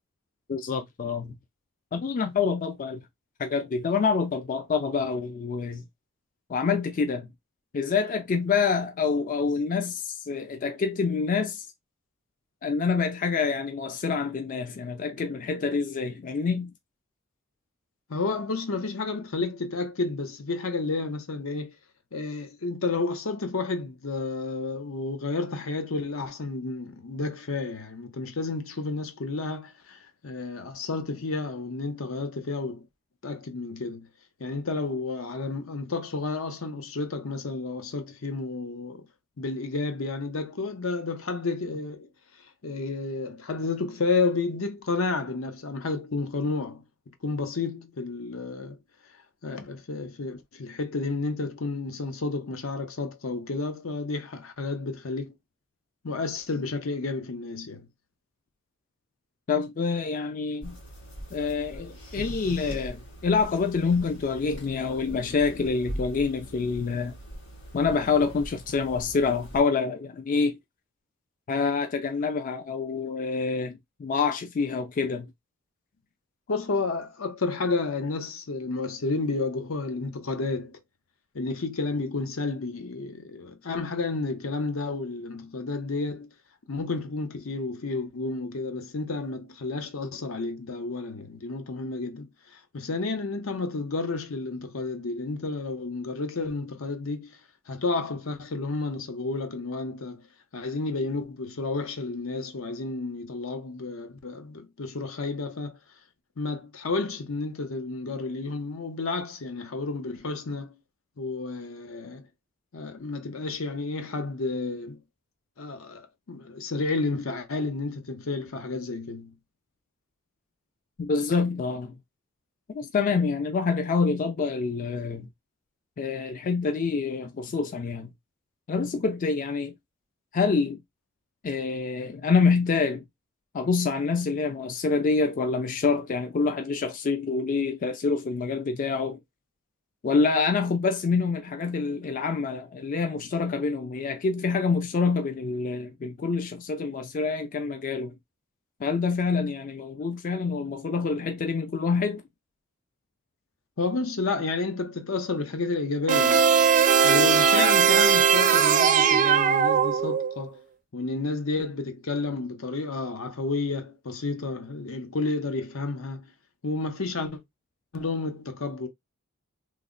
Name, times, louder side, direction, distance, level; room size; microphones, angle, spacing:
voice 1, 0.5-1.3 1.9-3.0 3.4-5.8 6.5-7.3 7.7-11.7 12.6-16.7 59.5-60.8 61.3-67.2 67.7-70.6 71.5-75.3 121.0-122.0 122.7-125.3 126.0-128.1 128.7-129.7 130.3-130.8 131.4-133.0 133.5-139.2 140.0-148.1 148.8-152.2, left 4 dB, 40° left, 0.3 m, -26 dB
voice 2, 18.1-21.8 22.1-32.8 33.2-34.1 34.4-39.1 39.4-42.1 42.4-46.8 47.2-48.8 49.4-55.3 56.0-57.9 76.5-80.8 81.3-86.3 86.7-97.4 97.7-100.2 100.5-105.8 106.4-110.8 111.2-112.3 112.7-115.0 115.6-119.3 153.8-156.5 157.0-160.6 160.9-166.3 166.6-167.4 167.9-168.9, left 3 dB, 75° left, 0.7 m, -31 dB
sound 1, 60.6-69.6, equal, 60° left, 1.8 m, -41 dB
sound 2, 156.1-160.4, right 7 dB, 40° right, 0.4 m, -19 dB
3.1 x 2.0 x 3.7 m
head